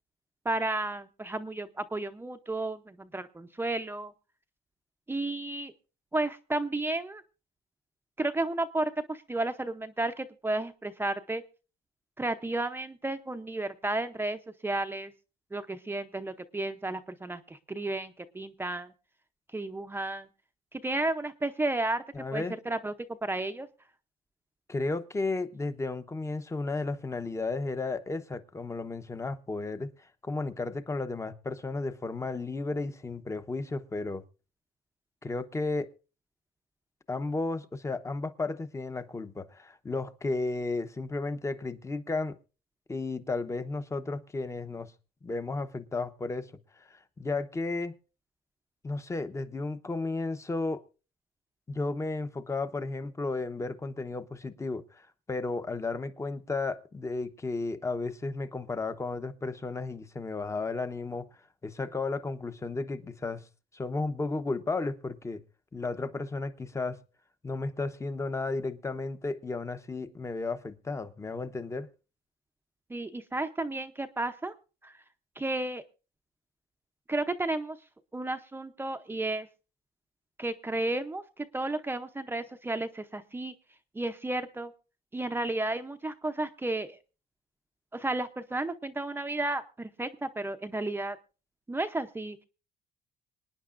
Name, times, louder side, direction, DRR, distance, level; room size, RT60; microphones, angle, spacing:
voice 1, 0.4-4.1 5.1-5.7 6.1-7.2 8.2-11.4 12.2-15.1 15.5-18.9 19.5-20.3 20.7-22.9 23.2-23.7 72.9-74.5 74.8-75.0 75.4-75.8 77.1-77.8 78.1-79.5 80.4-83.5 83.9-84.7 85.1-87.0 87.9-91.2 91.7-92.4, right 2 dB, 15° right, 7 dB, 0.7 m, -32 dB
voice 2, 22.1-22.5 24.7-29.9 30.2-34.2 35.2-35.9 37.1-42.4 42.9-44.9 45.2-47.9 48.8-50.8 51.7-61.3 61.6-63.4 63.7-65.4 65.7-67.0 67.4-71.9, left 3 dB, 15° left, 11 dB, 0.9 m, -33 dB
26.0 x 9.4 x 2.5 m, 0.34 s
cardioid pair, 110°, 17 cm